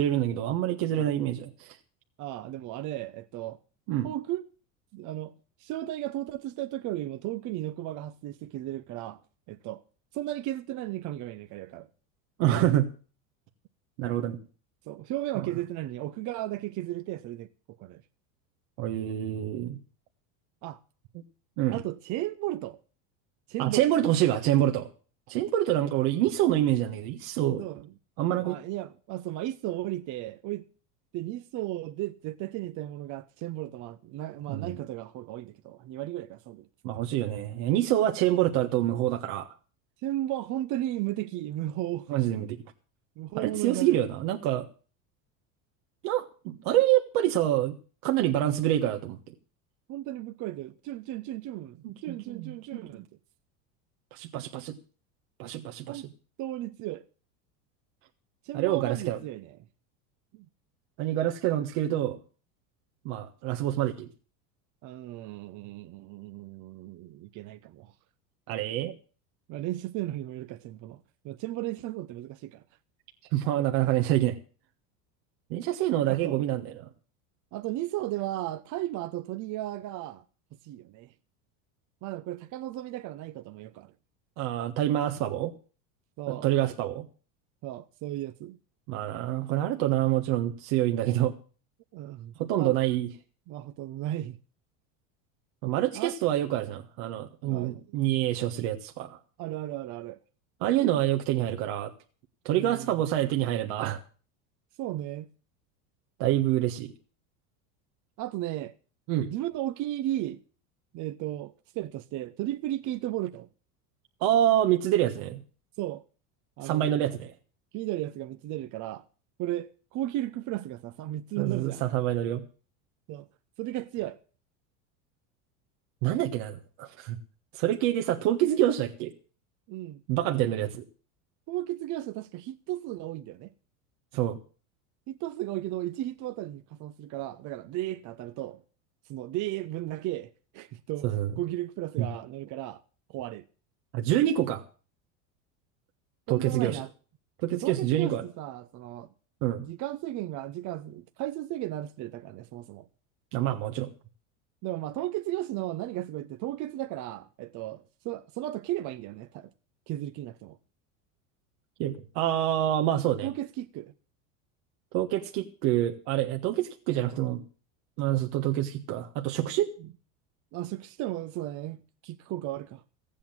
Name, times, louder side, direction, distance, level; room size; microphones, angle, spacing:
voice 1, 0.0-1.8 3.9-4.1 12.4-12.9 14.0-14.4 15.3-15.5 18.8-19.8 21.6-21.8 23.6-24.9 25.3-27.6 28.2-28.6 34.5-34.7 36.8-39.5 42.1-42.6 43.4-44.7 46.0-47.8 48.0-49.3 51.8-51.9 52.3-53.0 54.1-54.8 55.4-56.0 58.5-59.2 61.0-62.2 63.0-64.1 68.5-68.9 73.3-74.4 75.5-76.7 84.4-85.5 86.3-87.0 88.9-91.3 92.4-93.1 95.6-99.2 100.6-101.9 102.4-104.0 106.2-106.9 109.1-109.3 114.2-115.4 116.6-117.3 121.4-122.4 126.0-127.2 127.5-129.1 130.1-130.8 134.1-134.4 141.0-141.3 142.0-142.1 143.9-144.6 146.3-146.8 147.4-148.2 149.4-149.7 153.3-153.9 161.8-163.3 164.9-167.4 168.0-169.7, right 13 dB, 60° right, 1.4 m, -26 dB
voice 2, 2.2-3.6 4.0-4.5 4.9-5.3 5.6-9.2 9.5-9.8 10.1-11.9 14.9-17.5 17.8-18.0 20.6-20.8 21.7-22.8 23.5-23.9 27.6-27.9 28.4-30.7 31.1-36.7 40.0-42.1 43.2-44.0 49.9-53.1 55.9-56.0 56.4-57.0 58.4-59.6 60.3-60.5 64.8-67.9 69.5-72.6 76.0-76.4 77.5-80.2 80.6-81.1 82.0-83.9 86.2-86.5 87.6-88.6 91.9-92.8 93.5-94.4 95.9-96.1 97.4-97.9 99.4-100.2 102.5-102.9 104.8-105.3 108.2-108.7 109.3-110.4 110.9-113.5 115.8-116.0 116.6-116.9 117.7-119.0 119.4-121.8 123.1-123.3 123.6-124.2 129.7-130.0 131.5-133.5 135.1-138.6 139.1-141.1 141.4-142.8 143.1-143.4 146.3-146.9 147.5-149.1 149.7-152.9 154.6-159.5 159.9-160.6 163.2-163.9 169.8-169.9 170.5-172.8, right 15 dB, 45° right, 0.8 m, -35 dB
15.0 x 8.5 x 7.3 m
supercardioid pair, 115°, 41 cm